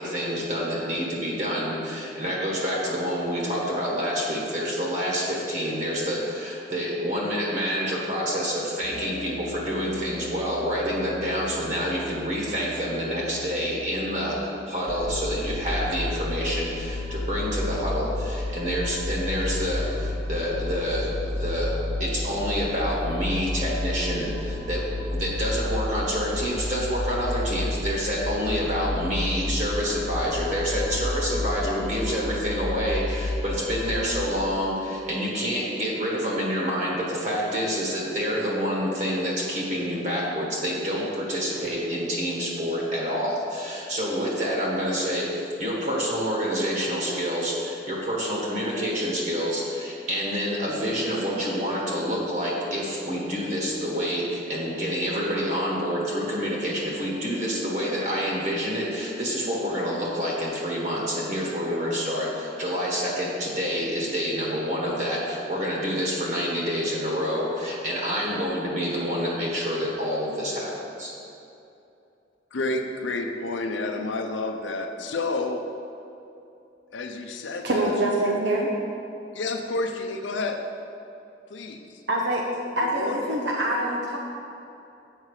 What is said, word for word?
things done that need to be done. And that goes back to the one we talked about last week. There's the last fifteen. There's the the one minute manager process of thanking people for doing things well, writing them down so now you can re-thank them the next day in the huddle so that you have the information to bring to the huddle. And there's and there's the the the the it's only about me technician that that doesn't work on certain teams, does work on other teams. There's that only about me service advisor. There's that service advisor who gives everything away, but it's been there so long and you can't get rid of them in your mind. But the fact is, is that they're the one thing that's keeping you backwards. They don't participate in team sport at all. So with that, I'm going to say your personal organizational skills, your personal communication skills, and then a vision of what you want it to look like if we do this the way, and getting everybody on board through communication. If we do this the way that I envision it, this is what we're going to look like in three months. And here's where we're going to start. July second, today is day number one of that. We're going to do this for ninety days in a row. And I'm going to be the one that makes sure that all of this happens. Great, great point, Adam. I love that. So, as you said... Can I jump in there? Yeah, of course, Jeannie. Go ahead. Please. As I, as I listen to Adam talk,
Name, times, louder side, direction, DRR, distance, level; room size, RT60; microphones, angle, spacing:
voice 1, 0.0-21.7 22.0-70.7 71.0-71.1, equal, 40° right, -4 dB, 1.4 m, -27 dB
sound 1, 8.8-14.4, left 1 dB, 55° left, 1.1 m, -41 dB
sound 2, 14.9-34.3, left 2 dB, 30° left, 0.5 m, -31 dB
voice 2, 72.5-75.7 76.9-78.0 79.3-80.7 81.5-82.0 82.8-83.4, left 2 dB, 90° left, 5 dB, 0.6 m, -30 dB
voice 3, 77.6-78.7 82.1-82.5 82.8-84.2, right 1 dB, 70° right, -2 dB, 0.7 m, -25 dB
7.2 x 5.7 x 4.8 m, 2.7 s
head